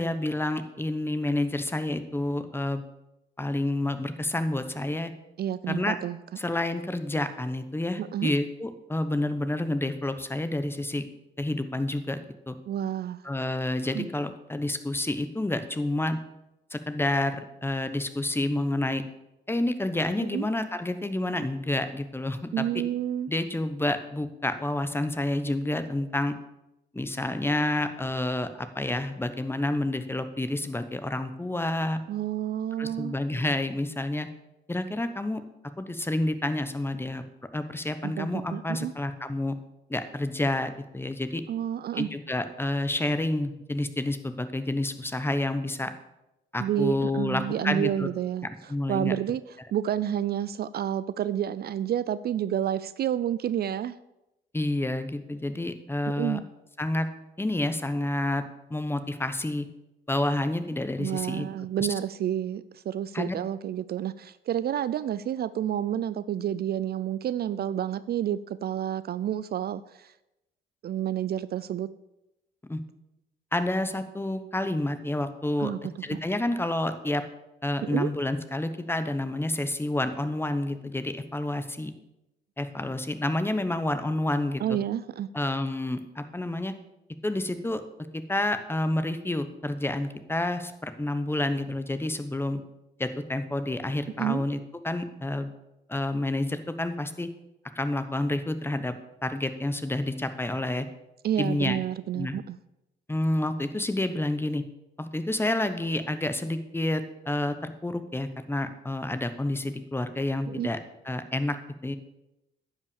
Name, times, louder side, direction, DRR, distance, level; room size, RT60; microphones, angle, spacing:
voice 1, 0.0-2.8 3.4-5.1 5.7-6.0 6.4-11.1 11.4-12.5 13.2-16.2 16.7-19.0 19.5-22.8 23.3-26.3 26.9-32.0 32.8-34.3 34.7-35.4 35.8-37.2 37.5-39.6 39.9-41.4 41.9-45.9 46.5-48.1 48.7-49.1 54.5-56.4 56.8-57.1 57.4-58.4 58.7-59.7 60.1-61.5 61.8-61.9 63.1-63.3 72.7-72.8 73.5-75.7 76.0-77.2 77.6-81.9 82.6-84.8 85.3-86.7 87.2-87.8 88.1-92.6 93.0-94.6 94.8-95.5 95.9-97.3 97.8-98.9 99.2-100.9 101.4-101.8 102.1-102.3 103.1-104.6 105.0-110.8 111.0-111.6 111.8-112.0, left 1 dB, 10° left, 10 dB, 0.9 m, -29 dB
voice 2, 5.4-6.2 8.0-8.3 12.7-13.2 13.9-14.1 20.3-20.5 22.5-23.3 32.1-33.1 38.0-38.9 41.5-42.1 46.6-48.5 48.9-54.0 56.1-56.4 61.0-70.1 70.8-71.9 75.6-75.8 76.1-76.2 77.8-78.1 84.6-85.3 94.2-94.4 101.2-102.6 110.5-110.7, right 10 dB, 55° right, 16 dB, 0.4 m, -29 dB
10.0 x 5.7 x 7.1 m, 0.92 s
cardioid pair, 90°, 20 cm